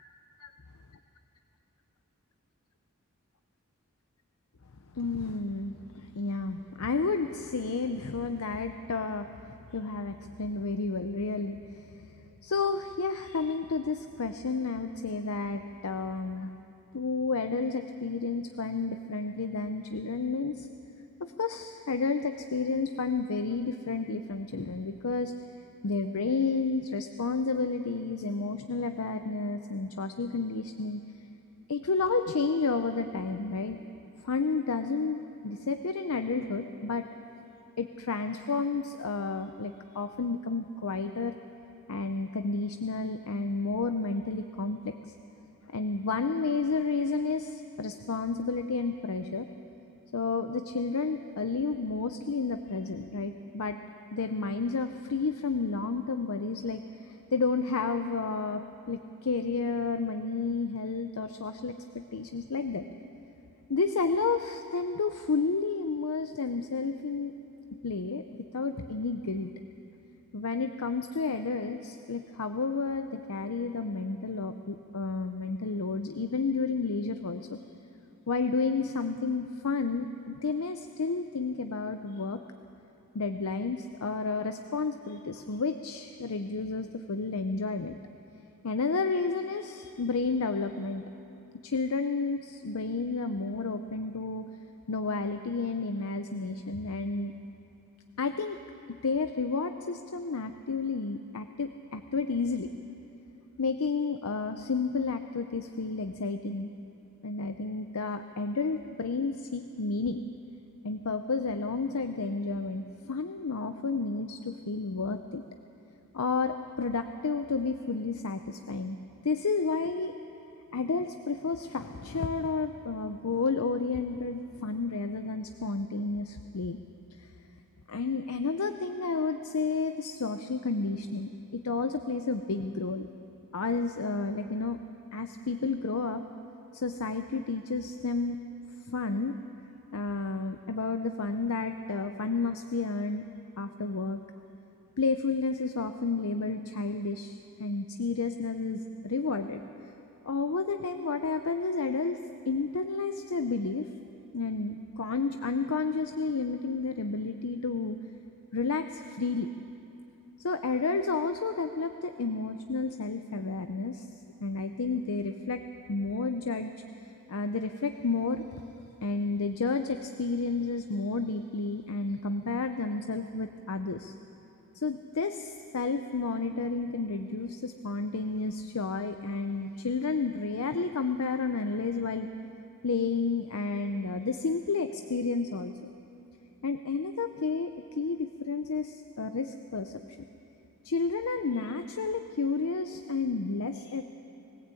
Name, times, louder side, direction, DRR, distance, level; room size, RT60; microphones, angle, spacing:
voice 1, 4.9-12.1 12.4-16.5 16.9-20.7 21.2-25.3 25.8-31.0 31.7-33.8 34.2-37.0 37.8-41.3 41.9-44.9 45.7-49.5 50.1-53.8 54.1-62.8 63.7-67.3 67.8-68.2 68.5-69.5 70.3-77.6 78.3-82.4 83.1-88.0 88.6-91.0 91.6-94.5 94.9-97.3 98.2-98.6 98.9-102.7 103.6-106.7 107.2-110.2 110.8-115.4 116.1-119.0 119.2-120.1 120.7-126.8 127.2-127.3 127.9-133.1 133.5-134.8 135.1-136.2 136.7-138.4 138.9-139.4 139.9-143.3 143.6-144.2 145.0-149.6 150.2-152.2 152.5-153.9 154.3-158.0 158.5-159.5 160.4-164.1 164.4-166.7 167.3-168.6 169.0-174.1 174.8-182.3 182.8-185.9 186.6-189.9 190.8-194.0, left 4 dB, 80° left, 8 dB, 0.7 m, -31 dB
21.5 x 15.5 x 8.4 m, 2.8 s
head